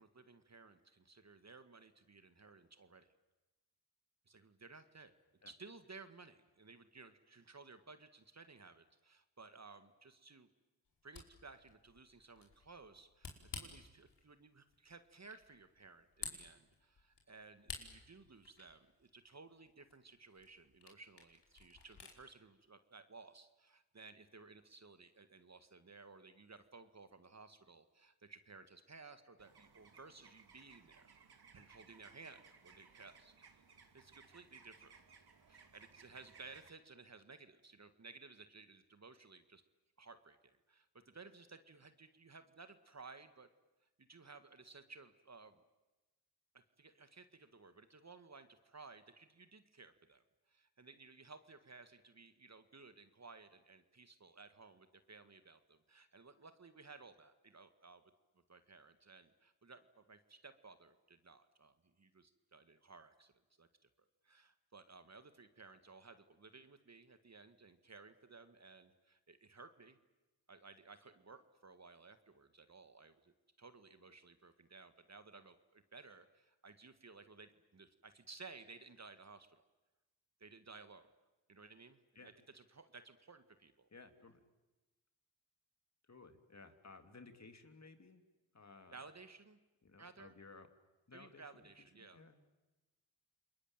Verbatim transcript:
living parents consider their money to be an inheritance already. It's like, they're not dead. It's yeah. still their money. And they would, you know, control their budgets and spending habits. But um, just to bring it back, you know, to losing someone close, that's when, these, when you have cared for your parent in the end, and you do lose them, it's a totally different situation emotionally to, to the person who's at loss than if they were in a facility and, and lost them there, or that you got a phone call from the hospital that your parent has passed, or that people versus you being there and holding their hand when they passed. It's completely different. And it's, it has benefits and it has negatives. You know, negatives that it's emotionally just heartbreaking. But the benefits is that you have, you have not a pride, but you do have an sense of, um, I, think, I can't think of the word, but it's along the lines of pride that you, you did care for them. And that, you know, you helped their passing to be, you know, good and quiet and, and peaceful at home with their family about them. And l- luckily we had all that, you know, uh, with, with my parents. And but not, my stepfather did not. Um, he, he was died in a car accident, so that's different. But uh, my other three parents all had them living with me at the end and caring for them. And it, it hurt me. I, I, I couldn't work for a while afterwards at all. I was totally emotionally broken down. But now that I'm better, I do feel like, well, they, I could say they didn't die in the hospital. They didn't die alone. You know what I mean? Yeah. I think that's that's important for people. Yeah, totally. Totally. Yeah. Uh, vindication, maybe. Uh, validation. You know, rather. Of your validation. validation. Yeah. yeah.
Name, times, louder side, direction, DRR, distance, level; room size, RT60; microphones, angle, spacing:
voice 1, 0.0-3.1 4.3-5.1 5.5-10.5 11.0-31.1 31.5-33.6 33.9-34.9 35.5-39.6 40.0-43.5 44.0-45.6 46.5-58.0 58.5-63.3 63.6-63.7 64.2-70.0 70.5-79.6 80.4-81.1 81.5-83.9 88.9-89.6 90.0-90.3 91.1-92.2, right 4 dB, 35° right, 10 dB, 1.9 m, -58 dB
Camera, 10.8-22.2, left 4 dB, 60° left, 5.1 m, -54 dB
sound 1, 29.4-36.7, right 5 dB, 55° right, 2.7 m, -62 dB
voice 2, 83.9-84.4 86.0-88.2 88.5-89.0 89.8-90.7 91.1-92.4, left 3 dB, 35° left, 7 dB, 3.0 m, -58 dB
30.0 x 21.5 x 9.1 m, 1.1 s
supercardioid pair, 50°, 46 cm